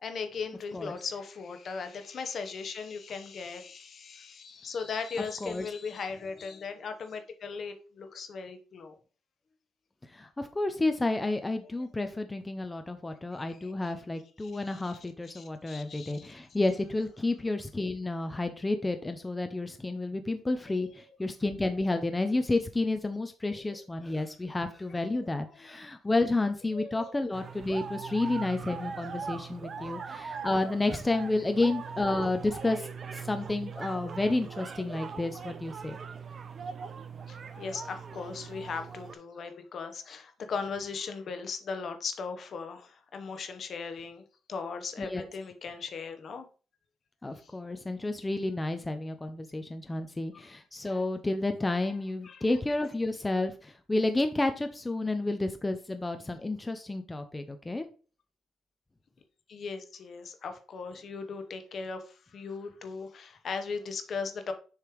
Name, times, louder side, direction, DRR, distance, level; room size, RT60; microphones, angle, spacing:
voice 1, 0.0-8.9 13.6-13.7 14.4-14.9 15.3-16.3 20.8-20.9 23.7-23.8 25.1-25.3 26.7-27.2 29.0-29.3 29.8-30.1 37.3-44.2 44.5-46.5 47.4-47.5 50.3-50.5 50.8-51.0 52.2-52.4 59.5-64.5, left 5 dB, 55° left, 7 dB, 1.0 m, -38 dB
voice 2, 10.1-36.0 45.0-45.3 47.2-57.9, left 2 dB, 15° left, 7 dB, 0.6 m, -31 dB
sound 1, 27.3-39.2, right 6 dB, 45° right, 0.7 m, -41 dB
6.8 x 3.3 x 4.6 m, 0.38 s
cardioid pair, 90°, 0 cm